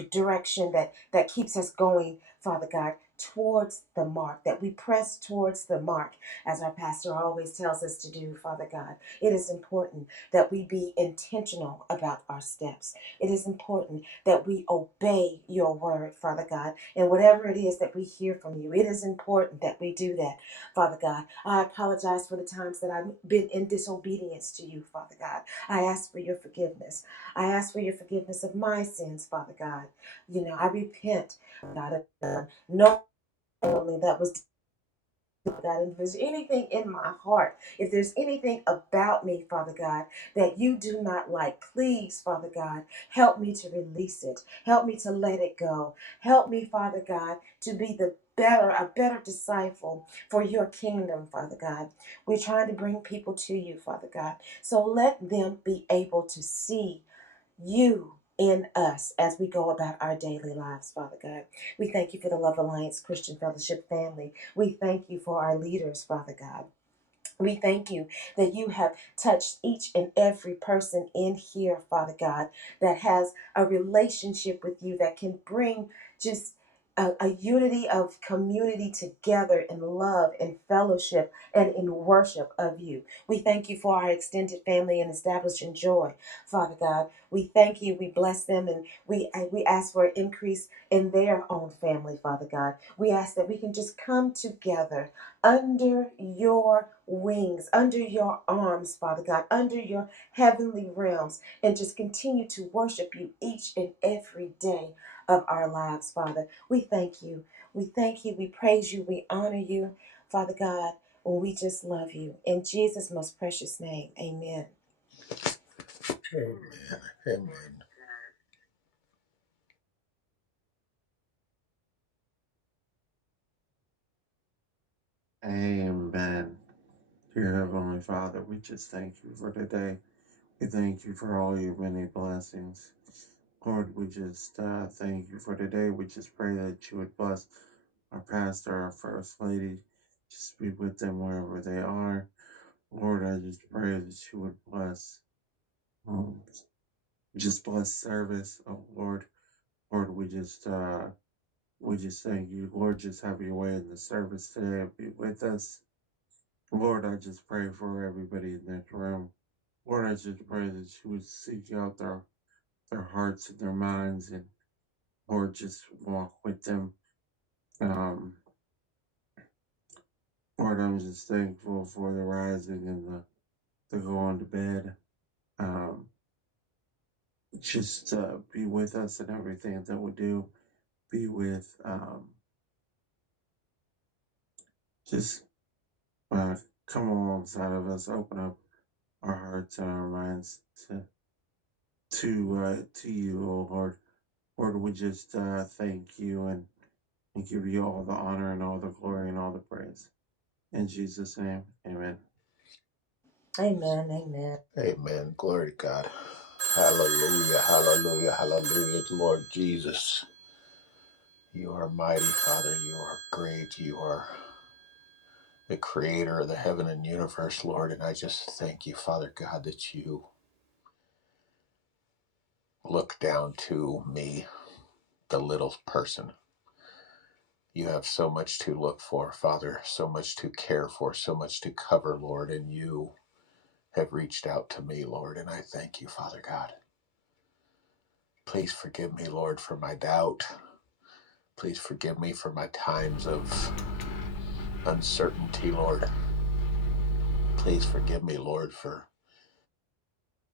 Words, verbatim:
direction that, that keeps us going, Father God, towards the mark, that we press towards the mark, as our pastor always tells us to do, Father God. It is important that we be intentional about our steps. It is important that we obey your word, Father God, and whatever it is that we hear from you, it is important that we do that, Father God. I apologize for the times that I've been in disobedience to you, Father God. I ask for your forgiveness. I ask for your forgiveness of my sins, Father God. You know, I repent, God, of no only that was God, if there's anything in my heart, if there's anything about me, Father God, that you do not like, please, Father God, help me to release it. Help me to let it go. Help me, Father God, to be the better, a better disciple for your kingdom, Father God. We're trying to bring people to you, Father God. So let them be able to see you in us as we go about our daily lives, Father God. We thank you for the Love Alliance Christian Fellowship family. We thank you for our leaders, Father God. We thank you that you have touched each and every person in here, Father God, that has a relationship with you, that can bring just A, a unity of community together in love and fellowship and in worship of you. We thank you for our extended family and establishing joy, Father God. We thank you, we bless them, and we we ask for an increase in their own family, Father God. We ask that we can just come together under your wings, under your arms, Father God, under your heavenly realms, and just continue to worship you each and every day of our lives, Father. We thank you. We thank you. We praise you. We honor you, Father God. And we just love you. In Jesus' most precious name, amen. Amen. Amen. Amen. Dear Heavenly Father, we just thank you for today. We thank you for all your many blessings. Lord, we just uh, thank you for today. We just pray that you would bless our pastor, our first lady. Just be with them wherever they are. Lord, I just pray that you would bless, um, just bless service. Oh, Lord, Lord, we just, uh, we just thank you. Lord, just have your way in the service today. Be with us. Lord, I just pray for everybody in this room. Lord, I just pray that you would seek out their, their hearts and their minds, and Lord, just walk with them. Um, Lord, I'm just thankful for the rising and the, the going to bed. Um, just uh, be with us in everything that we do. Be with, um, just uh, come alongside of us. Open up our hearts and our minds to to uh, to you, oh Lord. Lord, we just uh, thank you and, and give you all the honor and all the glory and all the praise. In Jesus' name, amen. Amen, amen. Amen. Glory to God. Hallelujah, hallelujah, hallelujah. Lord Jesus, you are mighty, Father. You are great. You are the creator of the heaven and universe, Lord. And I just thank you, Father God, that you look down to me, the little person. You have so much to look for, Father, so much to care for, so much to cover, Lord, and you have reached out to me, Lord, and I thank you, Father God. Please forgive me, Lord, for my doubt. Please forgive me for my times of uncertainty, Lord. Please forgive me, Lord, for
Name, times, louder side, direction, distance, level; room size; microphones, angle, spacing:
voice 1, 0.0-2.1 2.4-2.9 3.2-33.0 33.6-34.3 35.5-48.1 48.4-57.3 57.6-58.1 58.4-66.6 67.4-76.4 77.0-106.4 106.7-110.9 111.2-114.7 203.6-204.6, right 2 dB, 5° left, 0.5 m, -28 dB
voice 2, 115.9-116.6 116.9-117.6 118.1-118.3 204.8-210.2 211.5-214.6 215.7-220.2 222.8-224.8 225.3-226.3 226.8-227.0 227.8-233.1 233.9-236.8 238.5-240.7 241.1-241.2 241.6-243.8 244.5-246.1 247.6-249.0, left 7 dB, 50° left, 0.7 m, -31 dB
voice 3, 125.4-126.6 127.3-130.0 130.6-132.9 133.1-133.2 133.6-137.7 138.1-139.8 140.3-145.2 146.1-146.4 147.3-149.2 149.9-151.1 151.8-155.8 156.7-159.3 159.9-162.2 162.9-164.5 165.3-166.9 167.8-168.4 170.6-173.2 173.9-174.9 175.6-176.0 177.5-180.5 181.1-182.3 185.1-185.4 186.3-186.6 186.9-188.5 189.2-190.6 190.9-191.0 192.1-193.9 194.6-196.6 197.3-200.1 200.7-202.2, right 4 dB, 65° right, 1.1 m, -33 dB
Telephone, 206.6-209.9 212.2-213.7, right 7 dB, 40° right, 0.7 m, -30 dB
Microwave oven, 243.0-248.2, right 1 dB, 75° left, 0.9 m, -30 dB
3.3 x 2.6 x 2.5 m
omnidirectional pair, 1.2 m